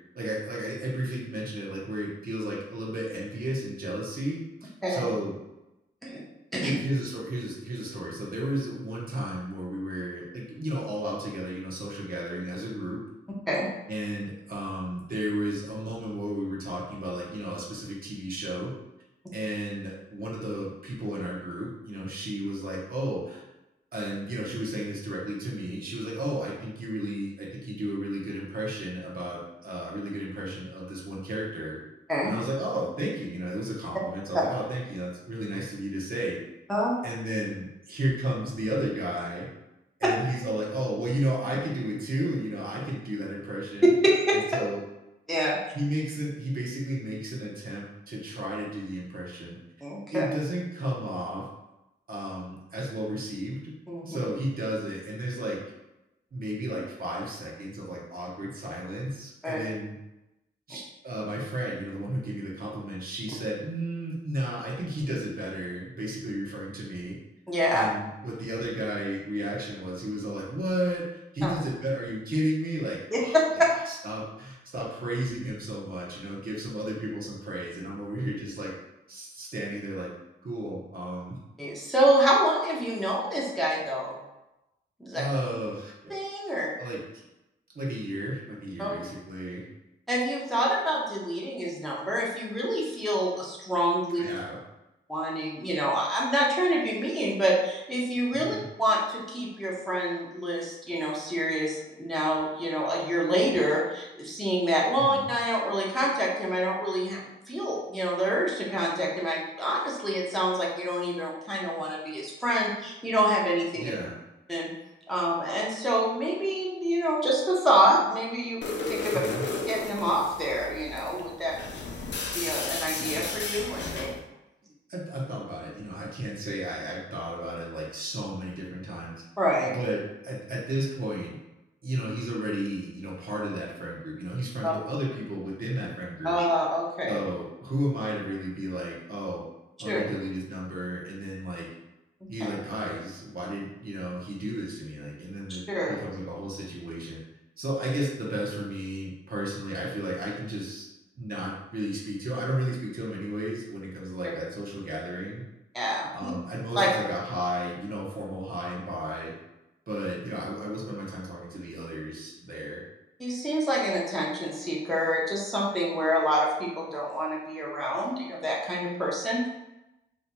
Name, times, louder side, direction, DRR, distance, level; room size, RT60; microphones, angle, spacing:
voice 1, 0.1-5.4 6.6-13.0 13.9-18.7 19.3-23.4 23.9-31.8 32.2-36.4 37.0-39.5 40.0-43.8 44.3-44.8 45.7-49.6 50.1-51.5 52.1-53.7 54.1-55.6 56.3-60.0 60.7-67.2 67.7-73.4 73.9-78.7 79.1-80.1 80.4-81.4 85.1-86.1 86.8-87.0 87.7-89.7 94.2-94.6 98.3-98.6 105.0-105.3 113.8-114.2 119.1-119.5 124.9-129.1 129.6-131.4 131.8-136.4 137.0-139.4 139.8-141.7 142.3-147.2 147.6-150.9 151.2-155.4 156.1-159.3 159.9-162.8, right 1 dB, 55° right, -3 dB, 0.9 m, -33 dB
voice 2, 44.0-44.4 45.3-45.6 49.8-50.3 53.9-54.1 59.4-59.6 67.5-67.8 71.4-71.5 73.1-73.2 73.6-73.7 81.6-84.1 85.0-85.2 86.1-86.7 88.8-88.9 90.1-94.2 95.1-107.2 107.5-113.9 114.5-114.7 115.1-119.2 119.7-121.6 122.3-124.1 129.4-129.8 134.6-134.7 136.2-137.2 139.9-140.0 142.2-142.5 145.7-146.0 155.7-156.3 156.8-156.9 163.2-169.5, equal, ahead, -5 dB, 0.7 m, -27 dB
sound 1, 118.6-124.2, left 3 dB, 75° left, 0.5 m, -34 dB
4.2 x 2.9 x 2.2 m, 0.94 s
wide cardioid pair, 130°, 18 cm